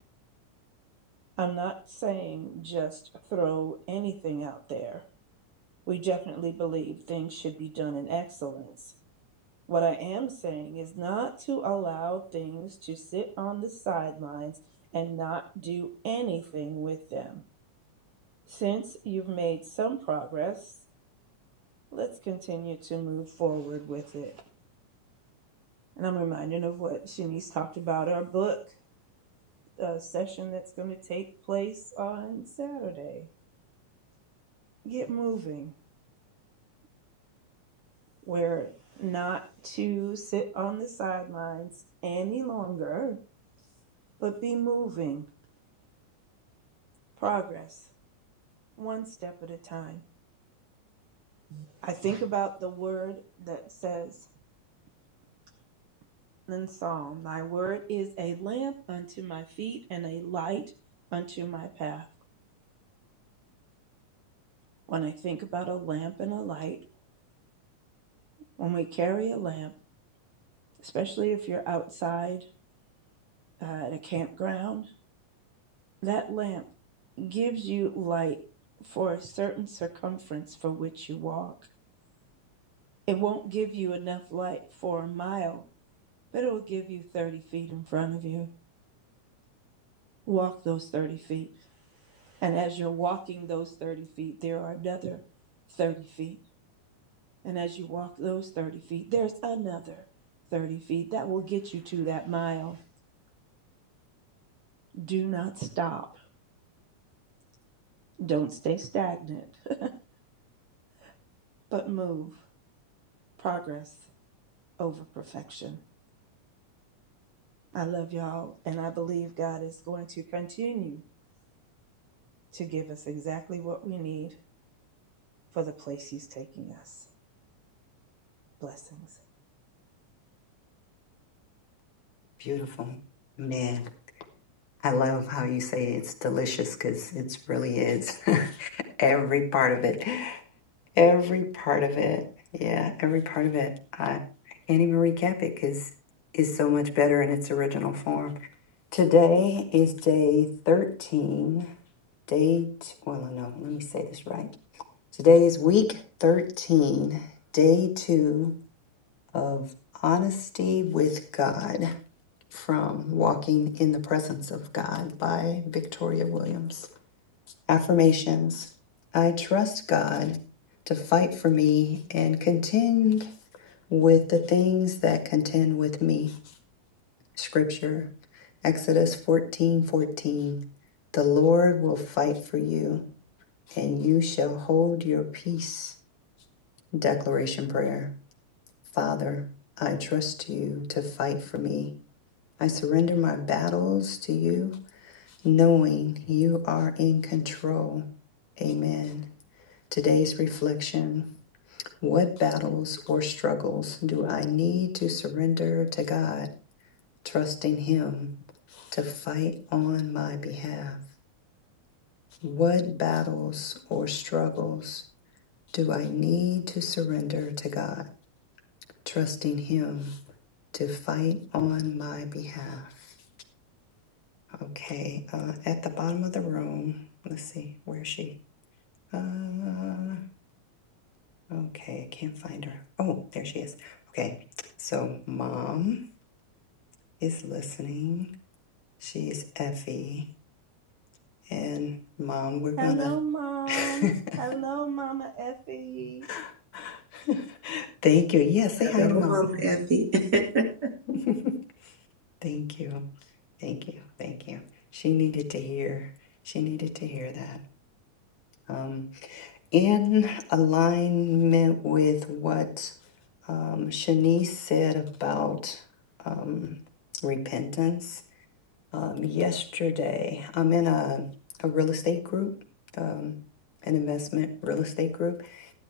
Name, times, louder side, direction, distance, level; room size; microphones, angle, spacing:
voice 1, 1.4-3.0 3.3-5.0 5.9-8.9 9.7-14.6 14.9-17.4 18.5-20.7 21.9-24.4 26.0-28.7 29.8-33.3 34.8-35.7 38.3-41.7 42.0-43.2 44.2-45.2 47.2-47.9 48.8-50.0 51.5-54.1 56.5-60.6 61.1-62.1 64.9-66.8 68.6-69.7 70.8-72.5 73.6-74.9 76.0-76.6 77.2-78.4 78.8-81.5 83.1-85.6 86.3-88.5 90.3-91.5 92.1-95.2 95.7-96.4 97.4-100.0 100.5-102.8 104.9-106.3 108.2-109.9 111.0-111.1 111.7-112.4 113.4-114.0 114.8-115.8 117.7-121.0 122.5-124.3 125.5-127.0 128.6-129.1 242.8-244.1 244.4-246.3, right 7 dB, 65° right, 1.5 m, -32 dB
voice 2, 132.4-133.0 133.4-133.9 134.8-140.4 141.0-142.2 142.5-144.2 144.5-145.9 146.3-148.3 148.9-151.7 152.3-154.8 155.1-158.6 159.3-159.7 159.9-162.0 162.5-166.9 167.7-168.7 169.1-170.4 170.9-173.3 173.6-176.4 177.4-178.1 178.3-180.6 181.1-183.1 183.7-185.9 186.9-188.1 188.9-189.5 189.8-191.9 192.6-198.1 198.6-199.3 199.9-201.3 201.7-206.5 207.3-208.3 208.7-211.0 212.4-215.0 215.7-218.0 219.1-220.2 220.7-222.9 224.6-228.3 229.1-230.3 231.5-234.4 234.8-236.0 237.2-238.3 239.0-240.2 241.5-243.1 243.7-244.4 246.3-249.4 251.1-251.6 252.4-253.0 253.6-254.6 254.9-256.1 256.5-257.6 258.7-262.9 263.5-265.8 266.2-266.8 267.2-268.2 268.9-271.3 271.6-272.6 273.0-273.4 273.8-275.7, left 7 dB, 85° left, 3.1 m, -26 dB
voice 3, 248.8-250.9, right 1 dB, 35° right, 2.6 m, -25 dB
14.5 x 11.0 x 3.4 m
omnidirectional pair, 3.4 m